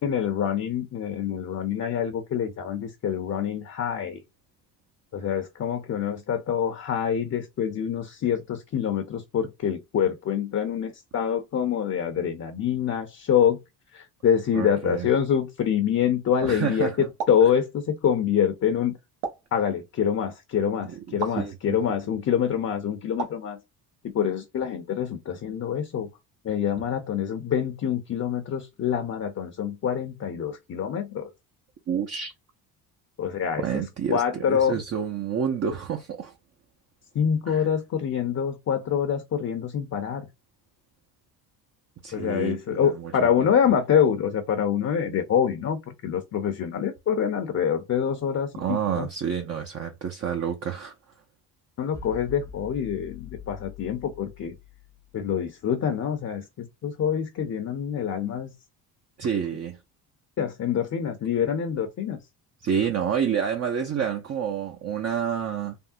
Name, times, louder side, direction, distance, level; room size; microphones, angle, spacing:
voice 1, 0.0-4.2 5.1-13.6 13.9-19.0 19.5-23.6 24.0-26.1 26.4-31.3 33.2-33.7 34.1-34.8 37.1-40.3 42.1-49.1 51.8-54.5 55.1-58.5 60.4-62.2, left 8 dB, 35° left, 0.7 m, -26 dB
voice 2, 14.5-15.1 16.4-17.1 20.9-22.0 31.9-32.3 33.6-36.3 37.5-37.7 42.0-43.3 48.6-50.9 59.2-59.8 62.6-65.8, right 8 dB, 35° right, 0.6 m, -29 dB
sound 1, 17.2-17.5 19.2-19.6 21.2-21.4 23.2-23.5, right 5 dB, 75° right, 0.9 m, -33 dB
sound 2, 51.9-55.4, left 6 dB, 10° left, 0.3 m, -44 dB
3.5 x 2.0 x 2.6 m
cardioid pair, 95°, 42 cm